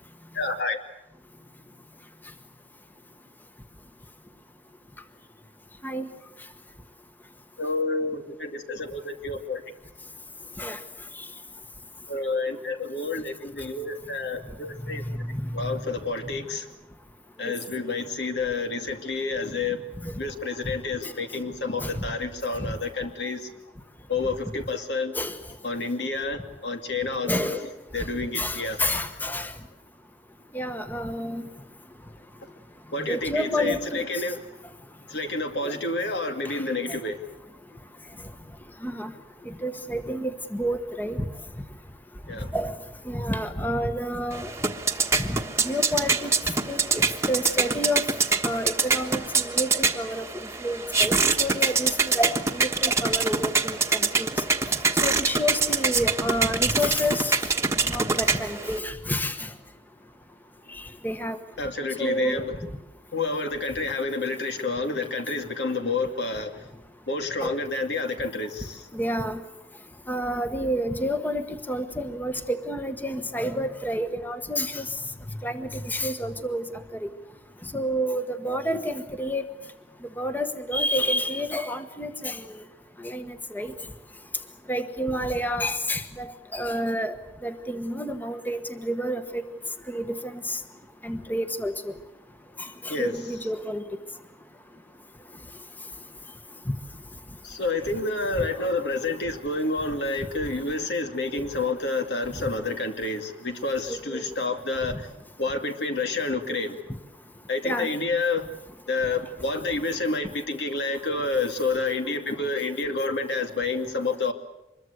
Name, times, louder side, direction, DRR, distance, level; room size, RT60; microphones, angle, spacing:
voice 1, 0.3-0.8 7.6-9.6 12.1-15.0 15.5-16.7 17.4-19.8 20.2-23.5 24.1-25.1 25.6-27.6 27.9-28.8 32.9-34.4 35.1-37.2 42.3-42.5 61.6-62.5 63.1-66.5 67.1-68.8 92.9-93.1 97.4-105.1 105.4-106.8 107.5-108.5 108.9-114.3, left 3 dB, 75° left, 6 dB, 2.4 m, -29 dB
voice 2, 27.3-27.7 28.4-29.5 30.5-31.4 33.0-34.0 35.6-35.7 38.8-39.1 39.5-41.2 42.5-42.7 43.1-44.5 45.3-45.4 45.6-46.3 46.7-48.0 48.4-50.2 50.6-54.4 55.0-57.3 57.9-59.5 61.0-61.4 62.0-62.4 67.4-67.6 68.9-69.4 70.1-74.9 75.4-76.6 77.0-77.1 77.7-79.4 80.2-82.6 83.0-83.7 84.7-87.1 87.4-89.4 89.9-90.6 91.0-91.9 92.9-93.8 103.9-104.2 107.6-107.9, equal, 10° left, 9 dB, 1.2 m, -29 dB
sound 1, 44.3-58.8, right 4 dB, 15° right, 1.3 m, -25 dB
25.0 x 22.0 x 8.0 m, 0.92 s
head